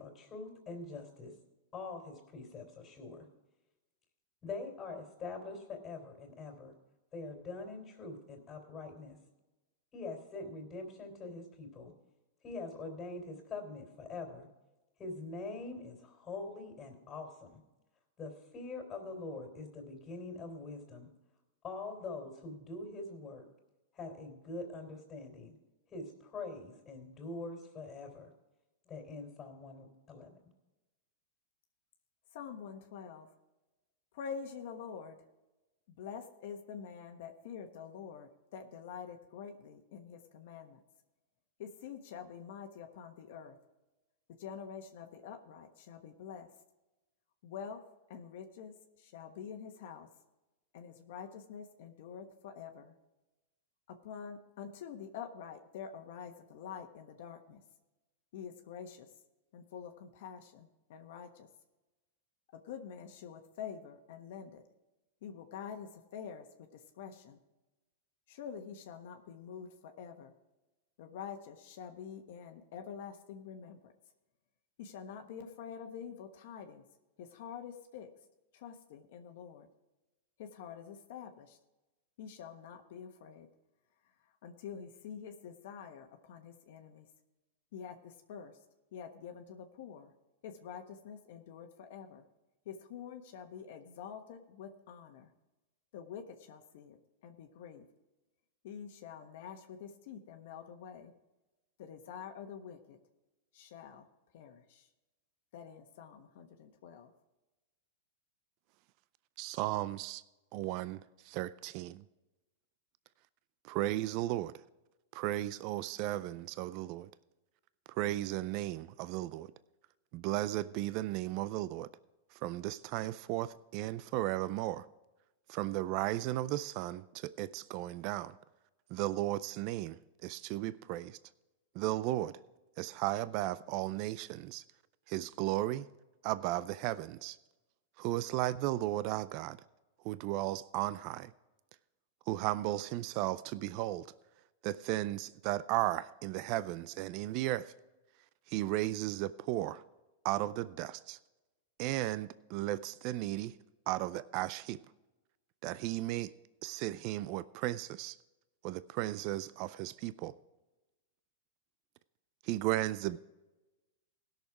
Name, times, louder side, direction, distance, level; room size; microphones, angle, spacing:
voice 1, 0.0-1.3 1.7-3.3 4.4-6.7 7.1-9.2 9.9-11.9 12.4-14.5 15.0-17.6 18.2-21.1 21.6-23.4 23.9-25.6 25.9-28.3 28.8-30.4, left 3 dB, 20° left, 3.2 m, -44 dB
voice 2, 32.3-33.3 34.1-35.2 36.0-40.8 41.6-43.6 44.3-46.5 47.4-47.8 48.1-50.1 50.7-52.9 54.0-57.6 58.3-59.1 59.5-61.5 62.5-64.6 65.2-67.4 68.3-70.3 71.0-73.9 74.8-76.8 77.2-78.1 78.5-79.7 80.4-81.6 82.2-83.5 84.4-87.1 87.7-88.5 88.9-90.1 90.4-92.2 92.6-95.3 95.9-97.0 97.2-97.9 98.6-101.1 101.8-103.0 103.5-104.1 104.3-104.9 105.5-107.1, left 7 dB, 65° left, 1.2 m, -47 dB
voice 3, 109.4-110.2 110.5-112.0 113.6-114.5 115.1-117.1 117.9-119.5 120.1-121.9 122.4-124.9 125.5-128.4 128.9-131.2 131.8-132.4 132.8-134.6 135.1-135.9 136.2-137.4 138.0-139.6 140.0-141.3 142.3-144.1 144.6-147.7 148.5-149.8 150.2-151.2 151.8-153.5 153.9-154.8 155.6-156.3 156.6-158.2 158.6-160.3 162.4-163.2, right 15 dB, 50° right, 0.4 m, -35 dB
17.0 x 6.6 x 4.8 m
hypercardioid pair, 130°, 0 cm